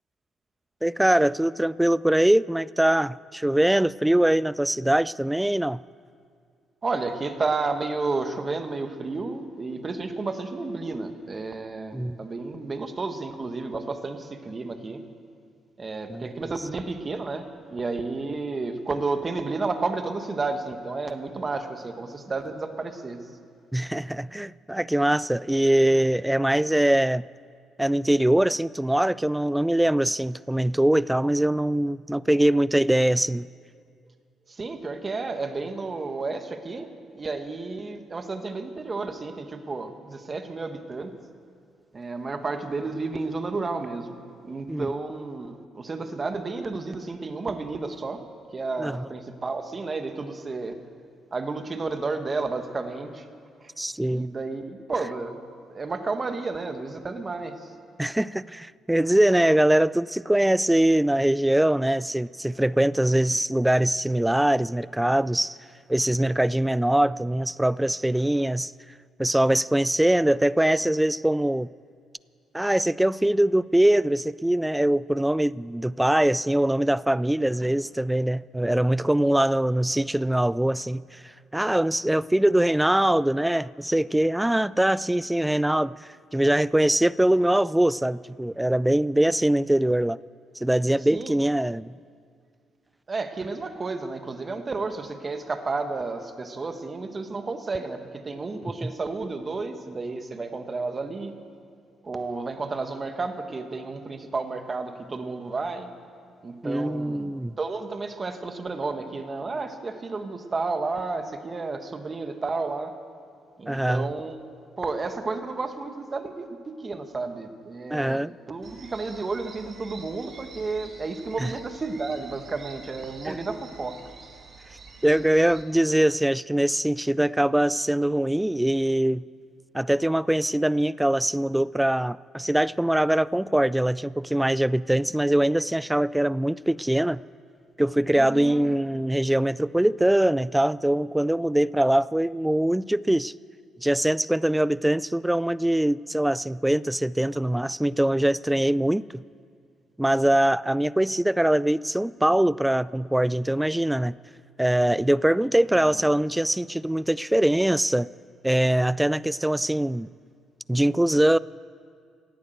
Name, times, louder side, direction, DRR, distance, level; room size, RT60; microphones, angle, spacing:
voice 1, 0.8-5.8 11.9-12.2 16.1-16.4 23.7-27.3 27.8-33.5 44.7-44.9 48.8-49.1 53.8-54.3 58.0-65.6 65.9-68.7 69.2-71.7 72.5-81.2 81.5-90.2 90.6-91.9 98.8-98.9 106.6-107.6 113.7-114.1 117.9-118.3 121.4-121.5 123.2-123.4 125.0-129.2 129.7-137.2 137.8-143.3 143.8-149.2 150.0-154.2 154.6-158.1 158.4-160.1 160.7-161.4, right 1 dB, 10° right, 21 dB, 0.3 m, -22 dB
voice 2, 6.8-15.0 15.8-23.2 34.5-36.9 37.1-41.2 41.9-44.2 44.4-48.2 48.5-50.8 51.3-53.2 53.6-53.7 54.1-55.4 55.7-57.7 77.6-77.7 91.1-91.4 93.1-101.4 102.0-105.9 106.4-112.9 113.6-114.4 114.8-124.0 138.1-138.7 155.9-156.1, right 3 dB, 35° right, 7 dB, 1.6 m, -32 dB
sound 1, 118.6-125.6, right 4 dB, 55° right, 2.0 m, -47 dB
17.0 x 9.3 x 8.0 m, 2.3 s
supercardioid pair, 55°, 0 cm